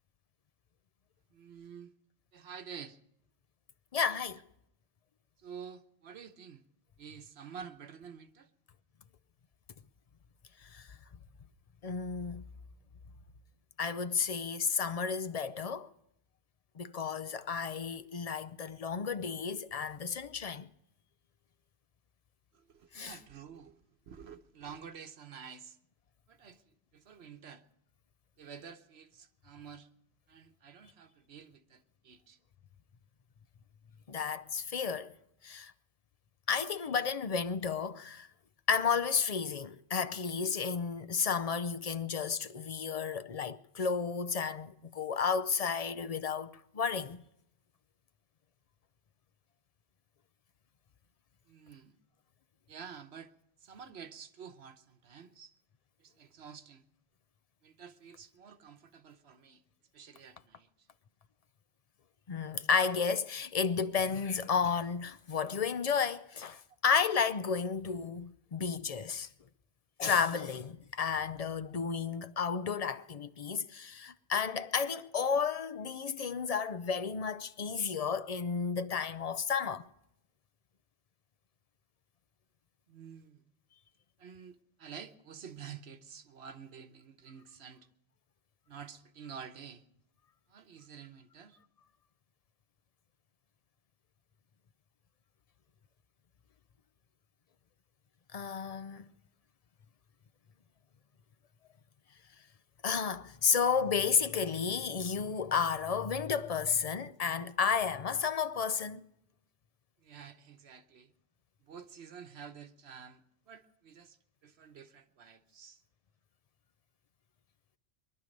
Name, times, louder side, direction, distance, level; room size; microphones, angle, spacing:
voice 1, 1.3-1.9 2.3-3.0 5.4-6.6 7.0-8.5 22.5-25.8 26.3-27.6 28.4-29.9 30.3-32.4 51.5-51.9 52.7-53.3 53.6-55.5 56.0-56.8 57.6-59.6 59.9-60.9 82.9-83.5 84.2-87.9 88.7-89.8 90.5-91.6 110.0-111.1 111.6-115.8, right 7 dB, 85° right, 1.2 m, -50 dB
voice 2, 3.9-4.4 10.7-10.9 11.8-12.4 13.8-15.9 16.8-20.7 22.9-23.1 34.1-35.1 35.4-35.7 36.5-38.3 38.7-47.2 62.3-69.3 70.0-79.8 98.3-99.1 102.8-109.1, left 6 dB, 40° left, 0.6 m, -32 dB
23.0 x 12.0 x 5.2 m
omnidirectional pair, 1.1 m